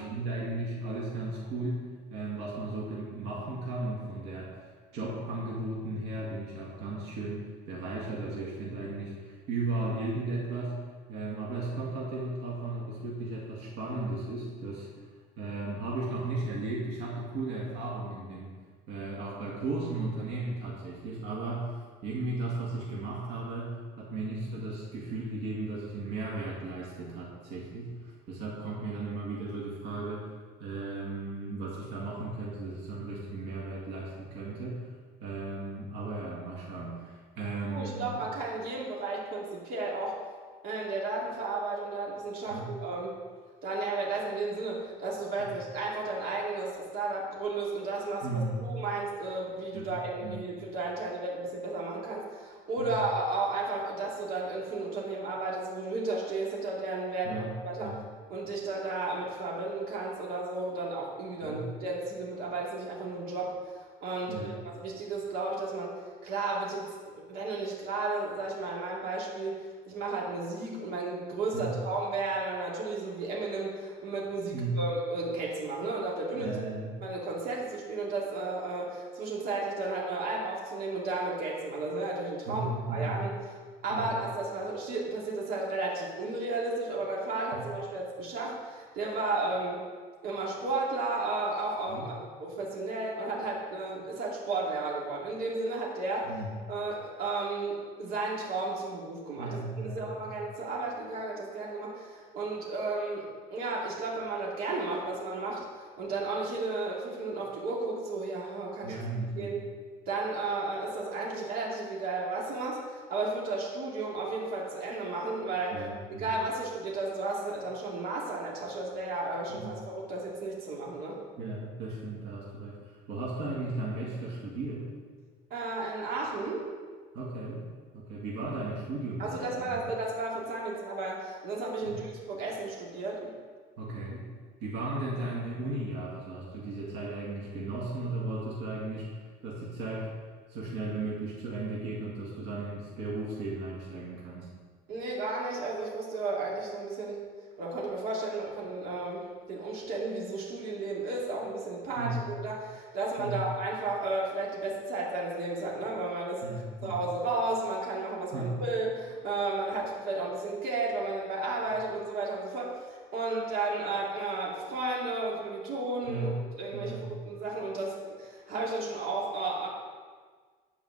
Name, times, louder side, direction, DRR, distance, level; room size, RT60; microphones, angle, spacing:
voice 1, 0.0-1.8 2.1-10.8 11.1-15.1 15.4-18.5 18.9-21.8 22.0-30.3 30.6-34.9 35.2-38.1 42.5-42.7 48.2-48.7 49.7-50.0 50.2-50.4 52.8-53.0 57.2-57.5 57.8-58.0 61.4-61.7 64.3-64.6 71.5-71.8 74.5-74.8 76.3-76.9 82.5-83.3 83.9-84.2 87.5-87.7 91.9-92.1 96.2-96.5 99.4-100.3 108.8-109.6 115.7-116.3 119.5-119.8 121.4-124.9 127.1-127.7 127.9-129.9 131.8-132.0 133.8-134.3 134.6-140.1 140.5-144.5 152.0-152.2 153.2-153.4 156.4-157.1 158.3-158.6 166.1-166.3 166.7-167.2, right 2 dB, 85° right, -4 dB, 2.1 m, -35 dB
voice 2, 37.7-40.2 40.6-43.1 43.6-57.9 58.3-65.9 66.2-76.5 77.0-83.3 83.8-89.8 90.2-96.3 96.7-109.0 109.4-109.6 110.1-115.8 116.2-121.2 125.5-126.6 129.2-133.3 144.9-147.3 147.6-156.4 156.8-166.3 166.6-169.7, right 3 dB, 60° right, -3 dB, 2.5 m, -33 dB
10.5 x 4.9 x 7.5 m, 1.5 s
cardioid pair, 165°, 17 cm